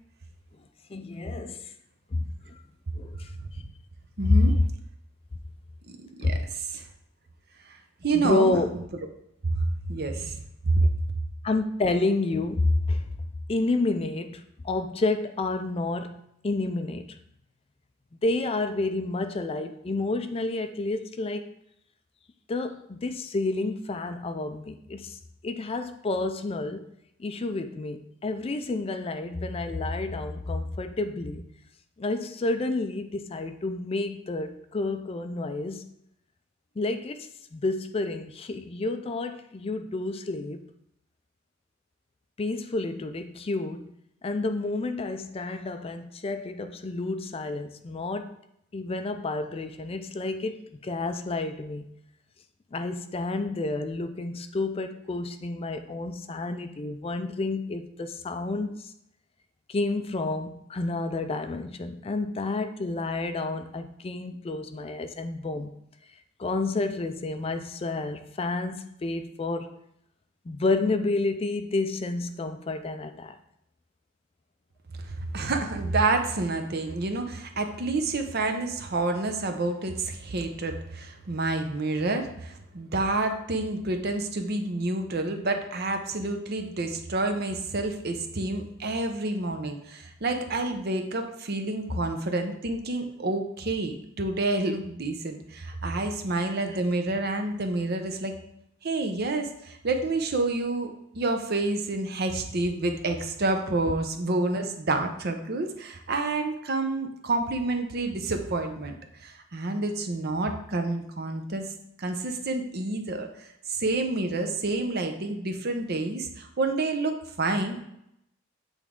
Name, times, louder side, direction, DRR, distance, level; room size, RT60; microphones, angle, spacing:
voice 1, 0.9-1.6 2.1-2.6 3.0-3.3 4.4-4.5 6.2-6.3 8.1-8.7 11.4-13.1 13.5-16.2 16.4-17.1 18.2-21.5 22.5-25.2 25.4-26.8 27.2-31.4 32.0-35.8 36.8-40.6 42.4-43.9 44.2-48.3 48.7-51.8 52.7-58.8 59.7-65.7 66.4-69.7 70.5-73.4, left 2 dB, 30° left, 8 dB, 0.4 m, -29 dB
voice 2, 4.2-4.6 5.9-6.8 7.7-8.5 9.4-10.4 10.7-10.9 75.0-98.4 98.8-109.0 109.2-111.7 112.0-113.3 113.7-117.9, right 2 dB, 55° right, 5 dB, 0.7 m, -28 dB
8.2 x 3.5 x 3.6 m, 0.77 s
head